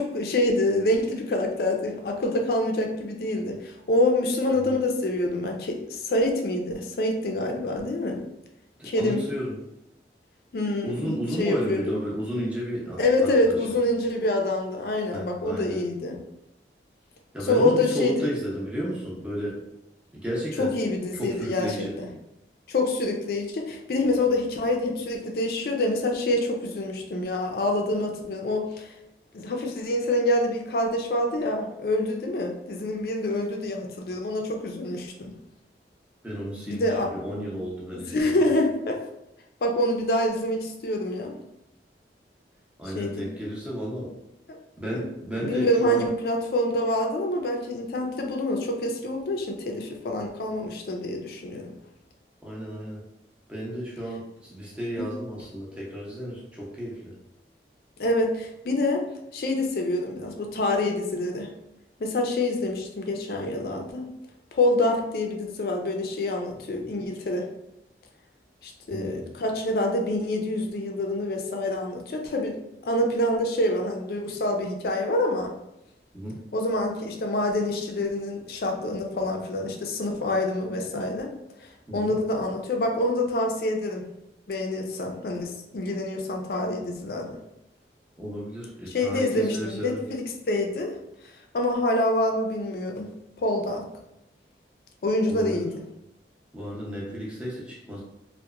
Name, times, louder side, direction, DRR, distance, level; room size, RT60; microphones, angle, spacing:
voice 1, 0.0-8.2 8.8-9.2 10.5-11.9 13.0-16.2 17.4-18.3 20.6-22.1 22.7-28.9 29.3-35.3 36.7-37.1 37.9-39.0 39.6-41.3 43.0-43.3 44.5-44.6 44.9-45.0 45.4-51.7 55.0-55.1 58.0-59.0 59.3-61.5 62.0-64.1 64.5-67.5 68.6-72.6 72.8-75.5 76.5-81.3 81.9-84.0 84.5-87.4 88.9-90.9 91.5-93.1 93.4-93.9 95.0-95.8, left 1 dB, 55° left, 2 dB, 0.4 m, -26 dB
voice 2, 8.8-9.5 10.8-13.5 15.1-15.8 17.3-19.6 20.1-20.7 21.1-21.9 36.2-38.4 42.8-44.1 44.8-46.1 52.4-53.0 53.5-57.1 68.9-69.3 76.1-76.4 81.9-82.2 88.2-90.0 95.3-95.7 96.5-98.0, equal, 5° right, -5 dB, 0.6 m, -32 dB
2.8 x 2.1 x 2.4 m, 0.85 s
head